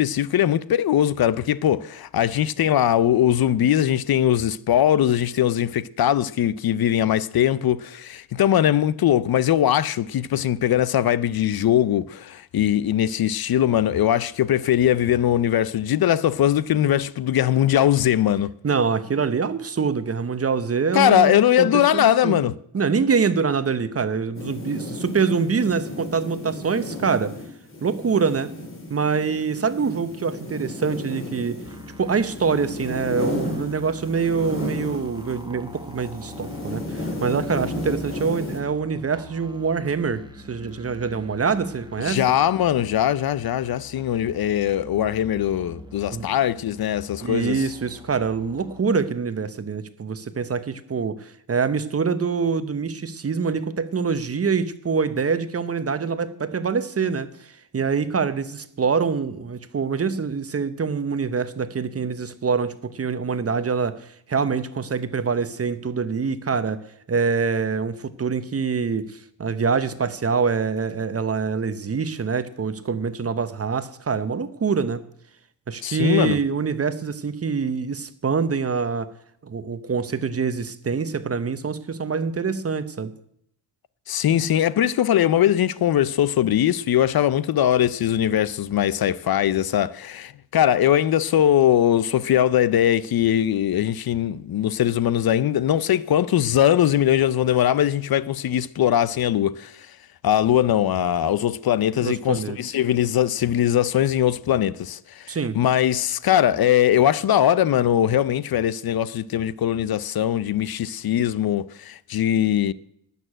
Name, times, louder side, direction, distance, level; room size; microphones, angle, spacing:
voice 1, 0.0-18.5 20.9-22.5 42.0-47.6 75.8-76.4 84.1-99.7 100.2-112.7, left 11 dB, 60° left, 0.6 m, -21 dB
voice 2, 18.6-22.4 22.7-27.4 27.8-28.5 28.9-31.6 32.0-42.2 46.1-46.3 47.2-66.8 67.1-75.0 75.7-79.1 79.4-83.1 102.0-102.6 105.3-105.6, right 5 dB, 35° right, 0.9 m, -25 dB
sound 1, 24.3-35.5 35.7-38.6, left 2 dB, 30° left, 3.1 m, -33 dB
sound 2, 31.6-48.8, left 1 dB, 10° right, 1.2 m, -43 dB
13.0 x 6.7 x 9.9 m
wide cardioid pair, 120°, 41 cm